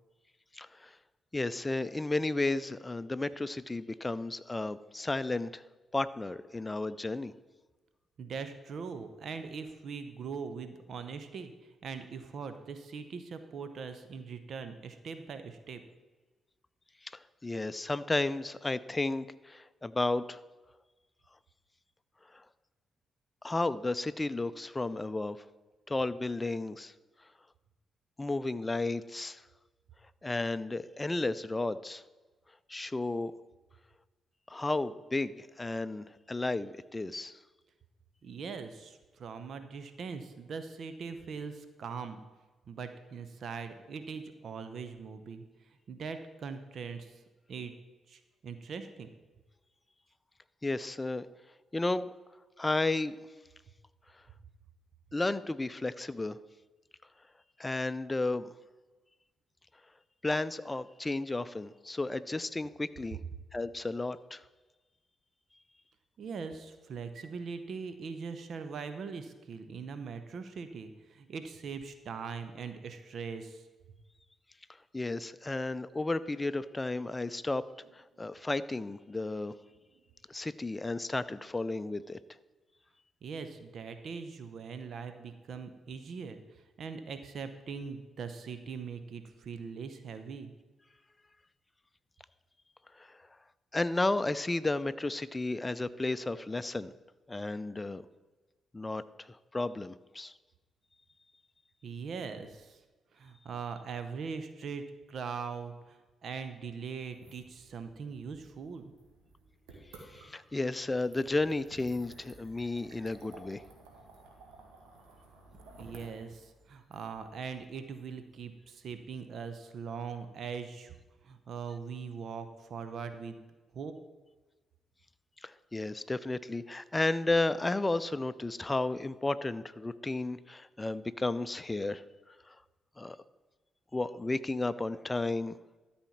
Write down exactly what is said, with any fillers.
Yes, uh, in many ways, uh, the metro city becomes a silent partner in our journey. That's true. And if we grow with honesty and effort, the city supports us in return step by step. Yes, sometimes I think about how the city looks from above: tall buildings, moving lights, and endless roads show how big and alive it is. Yes, from a distance, the city feels calm, but inside it is always moving. That contrasts it interesting. Yes, uh, you know, I learned to be flexible, and uh, plans of change often, so adjusting quickly helps a lot. Yes, flexibility is a survival skill in a metro city. It saves time and stress. Yes, and over a period of time, I stopped uh, fighting the city and started following with it. Yes, that is when life become easier and accepting the city make it feel less heavy. And now I see the metro city as a place of lesson and uh, not problems. Yes, uh, every street crowd and delay teach something useful. Yes, uh, the journey changed me in a good way. Yes, uh, and it will keep shaping us long as uh, we walk forward with hope. Yes, definitely. And uh, I have also noticed how important routine uh, becomes here. Uh, wa- Waking up on time,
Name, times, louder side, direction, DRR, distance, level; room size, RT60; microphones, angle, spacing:
voice 1, 0.5-0.9 1.3-5.6 5.9-7.3 17.0-20.4 23.4-25.4 25.9-26.9 28.2-29.4 30.2-32.0 32.7-33.3 34.5-37.3 50.6-51.3 51.7-52.1 52.6-53.2 55.1-56.4 57.6-58.5 60.2-63.2 63.5-64.4 74.9-77.7 77.9-79.5 80.3-82.2 92.9-93.2 93.7-96.9 97.3-98.0 98.7-100.3 110.0-113.6 125.4-132.0 132.5-132.6 133.0-133.2 133.9-135.6, left 2 dB, 25° left, 14 dB, 0.5 m, -33 dB
voice 2, 8.2-15.8 38.2-42.2 42.7-47.2 47.5-47.7 48.1-49.1 66.2-73.7 83.2-90.5 101.8-102.8 103.1-108.9 115.8-121.0 121.2-123.4 123.7-123.9, right 5 dB, 60° right, 9 dB, 0.8 m, -41 dB
sound 1, 107.0-118.9, right 2 dB, 80° right, 1.7 m, -55 dB
12.5 x 4.4 x 7.3 m, 1.2 s
hypercardioid pair, 40°, 0 cm